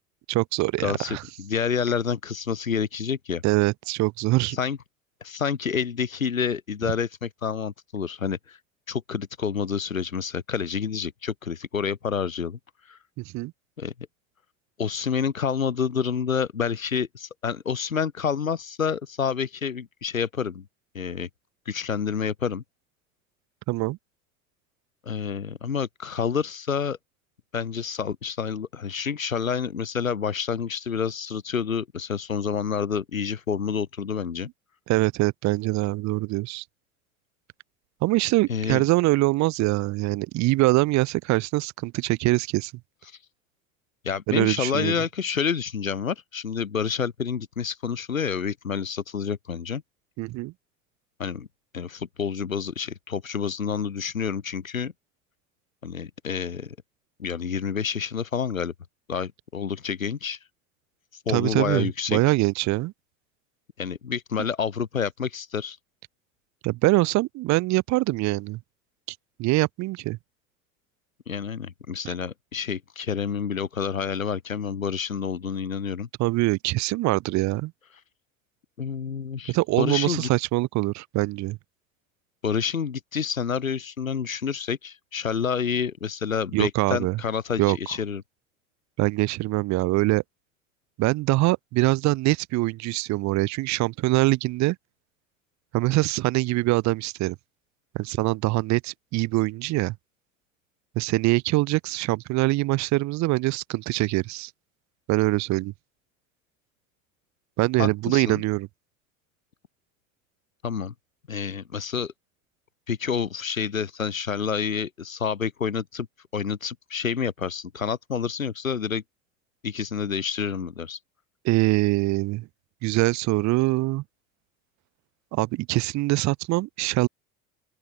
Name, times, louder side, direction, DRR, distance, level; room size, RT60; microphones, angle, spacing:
voice 1, 0.3-1.2 3.4-4.6 13.2-13.5 23.7-24.0 34.9-36.6 38.0-42.7 44.3-44.9 50.2-50.5 61.3-62.9 66.6-68.6 69.4-70.2 72.0-72.1 76.2-77.7 79.5-81.6 86.5-87.2 87.6-87.8 89.0-90.2 91.0-94.8 95.7-97.3 97.9-99.9 100.9-104.5 105.1-105.7 107.6-108.7 121.4-122.5 122.8-124.0 125.3-127.1, right 20 dB, 45° right, 1.4 m, -23 dB
voice 2, 0.8-3.4 4.5-4.8 5.2-8.6 8.9-12.6 12.9-13.0 13.8-13.9 14.8-20.6 20.9-21.3 21.6-22.6 25.0-27.0 27.5-34.5 38.5-38.8 44.0-49.8 51.2-51.5 51.7-54.9 55.8-56.7 57.2-58.7 59.1-60.4 61.2-62.2 63.8-65.8 71.3-76.1 78.8-80.3 82.4-88.2 107.8-108.4 110.6-110.9 111.3-112.1 112.9-116.1 116.3-119.0 119.6-121.0, left 6 dB, 80° left, 1.8 m, -28 dB
open air
figure-of-eight pair, 70°, 40 cm